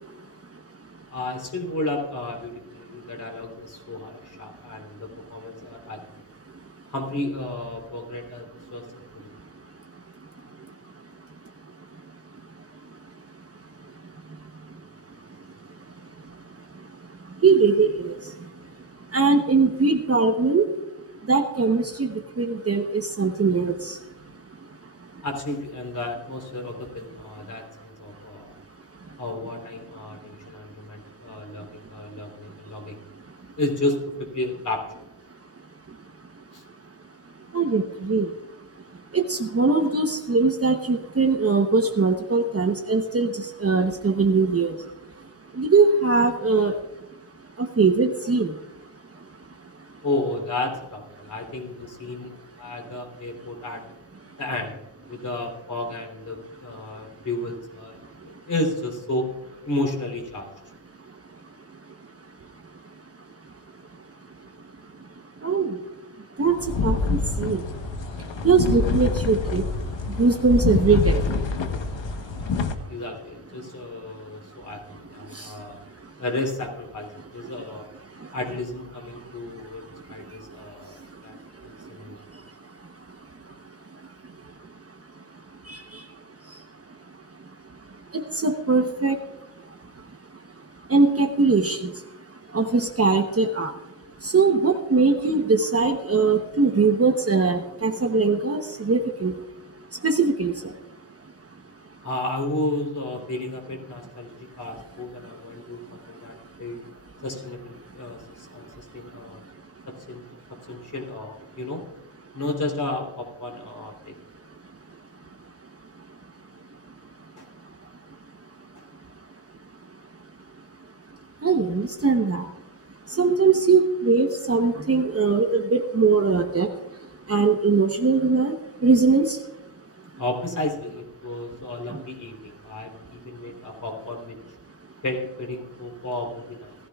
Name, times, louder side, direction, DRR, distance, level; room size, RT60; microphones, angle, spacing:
voice 1, 1.1-6.0 6.9-8.9 9.1-9.4 25.2-28.5 29.2-33.0 33.6-35.0 36.5-36.6 50.0-53.8 54.4-54.8 55.1-58.0 58.2-59.3 59.7-60.5 72.9-75.8 76.2-77.9 78.3-81.4 81.6-82.2 102.0-106.8 107.2-109.4 109.9-110.2 110.6-111.9 112.3-114.2 117.4-117.5 130.2-134.4 135.0-136.8, left 2 dB, 40° left, 2 dB, 3.6 m, -32 dB
voice 2, 17.4-18.1 19.1-20.6 21.3-22.1 22.4-24.0 37.5-38.3 39.1-44.7 45.6-46.7 47.6-48.5 65.4-65.7 66.4-66.6 66.8-67.6 68.4-69.6 70.2-71.3 75.3-75.5 85.7-85.8 88.1-89.2 90.9-91.9 92.5-93.7 94.2-99.3 100.0-100.5 121.4-122.5 123.2-126.7 127.3-128.6 128.8-129.4, right 4 dB, 30° right, 4 dB, 1.0 m, -21 dB
sound 1, 66.5-72.7, left 4 dB, 65° left, 1.2 m, -26 dB
19.0 x 14.5 x 2.4 m, 0.97 s
wide cardioid pair, 135°, 48 cm